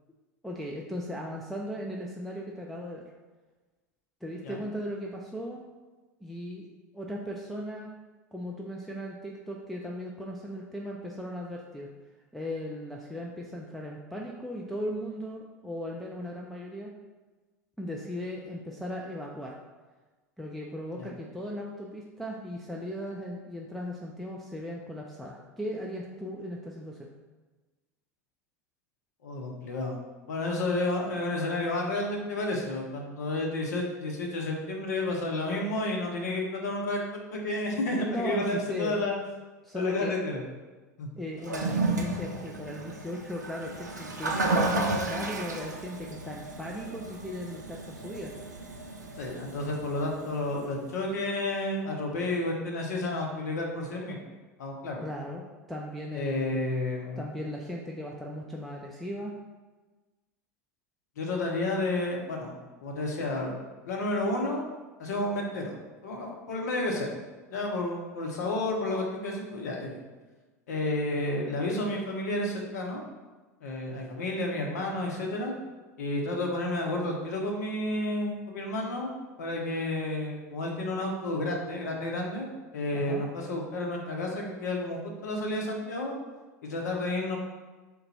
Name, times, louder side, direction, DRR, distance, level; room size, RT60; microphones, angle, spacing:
voice 1, 0.4-3.1 4.2-5.6 6.2-6.7 6.9-7.9 8.3-11.9 12.3-16.9 17.8-19.5 20.4-27.1 38.0-39.1 39.6-40.2 41.2-48.3 55.0-56.7 57.2-59.3 82.9-83.2, equal, ahead, -3 dB, 0.4 m, -37 dB
voice 2, 29.2-30.0 30.3-39.2 39.7-40.4 41.0-41.1 42.2-42.3 49.2-54.2 54.6-55.0 56.1-57.2 61.2-62.5 62.8-63.5 63.9-64.6 65.0-65.8 66.0-67.1 67.5-70.0 70.7-73.0 73.6-75.5 76.0-79.1 79.4-82.5 82.7-86.1 86.6-87.4, left 2 dB, 75° left, 1 dB, 0.8 m, -31 dB
Toilet flush, 41.4-50.7, right 2 dB, 90° right, 0.5 m, -33 dB
3.9 x 2.2 x 4.1 m, 1.3 s
hypercardioid pair, 80°, 9 cm